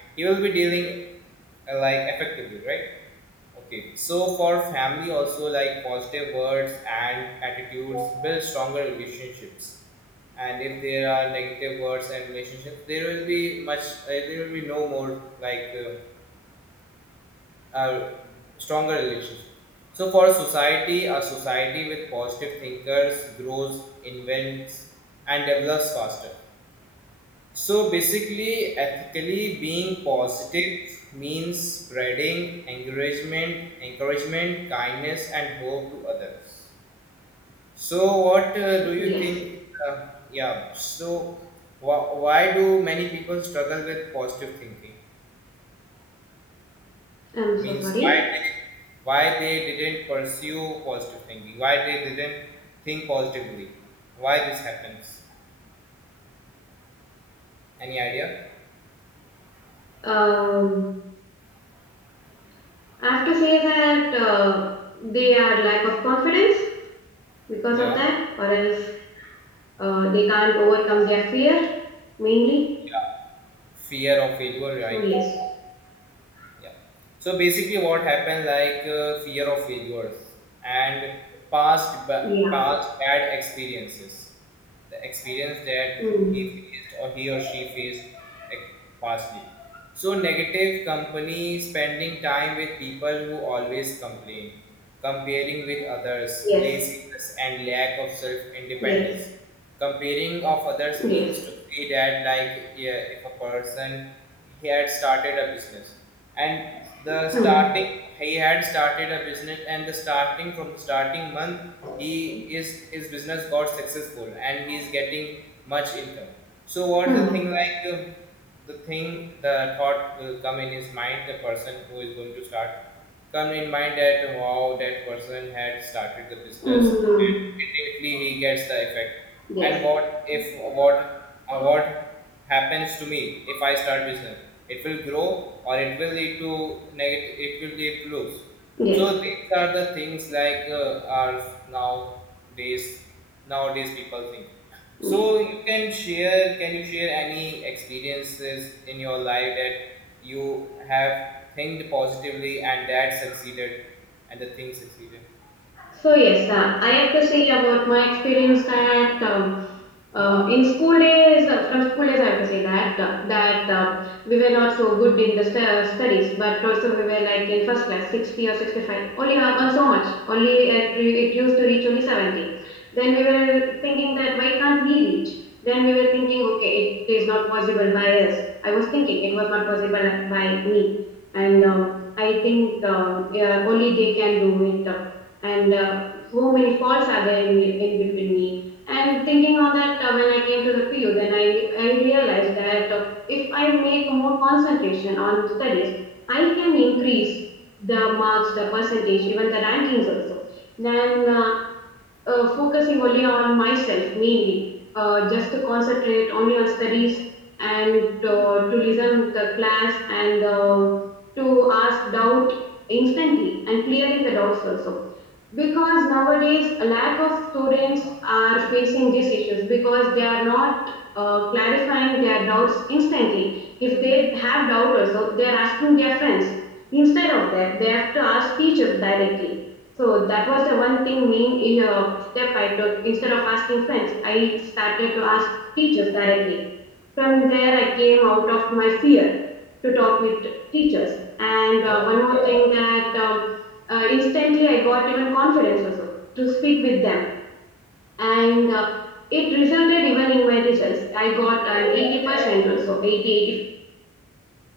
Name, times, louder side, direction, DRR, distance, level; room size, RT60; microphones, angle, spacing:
voice 1, 0.2-0.9 1.7-2.8 3.7-9.7 10.4-16.0 17.7-18.0 18.7-19.4 20.0-23.8 24.0-24.8 25.3-26.3 27.6-30.7 31.1-36.3 37.8-39.5 39.7-40.0 40.3-41.3 41.8-44.9 47.6-48.5 49.1-52.3 52.9-53.7 54.2-55.1 57.8-58.3 67.7-68.0 72.9-73.1 73.9-75.5 76.6-76.7 77.2-80.1 80.6-81.1 81.5-84.2 84.9-85.9 86.3-88.0 88.5-88.6 89.0-89.4 90.0-94.5 95.0-96.8 97.1-99.1 99.8-101.4 101.7-104.0 104.6-105.8 106.4-106.6 107.0-107.8 108.2-111.6 112.0-115.3 115.7-116.3 116.7-118.0 118.9-122.7 123.3-126.8 127.2-127.3 127.7-129.1 129.6-131.1 131.5-131.9 132.5-134.3 134.7-135.4 135.6-138.3 139.0-141.4 141.7-142.1 142.6-142.9 143.5-144.4 145.0-149.8 150.2-151.2 151.6-153.7 154.3-154.8 241.9-242.1 252.0-252.2, right 1 dB, 10° right, 1 dB, 0.4 m, -26 dB
voice 2, 47.3-48.1 60.0-60.9 63.0-64.7 65.0-66.6 67.5-68.9 69.8-71.7 72.2-72.6 74.9-75.2 82.2-82.5 85.2-85.3 86.0-86.3 87.3-87.6 88.4-88.5 96.4-96.6 98.8-99.1 101.0-101.3 107.1-107.6 111.8-112.0 117.1-117.3 126.6-127.4 129.5-129.8 130.9-131.0 131.5-131.7 138.8-139.0 145.0-145.2 155.8-159.5 160.1-175.3 175.6-178.4 178.6-180.9 181.3-185.0 185.4-188.5 188.9-193.0 193.3-195.9 196.3-197.4 197.8-200.4 200.8-201.6 202.3-204.6 204.9-207.2 207.6-210.9 211.4-212.5 212.9-215.0 215.5-220.8 221.1-223.5 223.8-226.5 226.9-229.5 230.0-235.5 235.8-236.6 237.2-239.3 239.8-241.1 241.4-243.4 243.9-246.1 246.4-247.2 248.2-248.9 249.3-253.6, equal, 15° left, -3 dB, 0.8 m, -19 dB
4.5 x 3.2 x 2.9 m, 0.96 s
head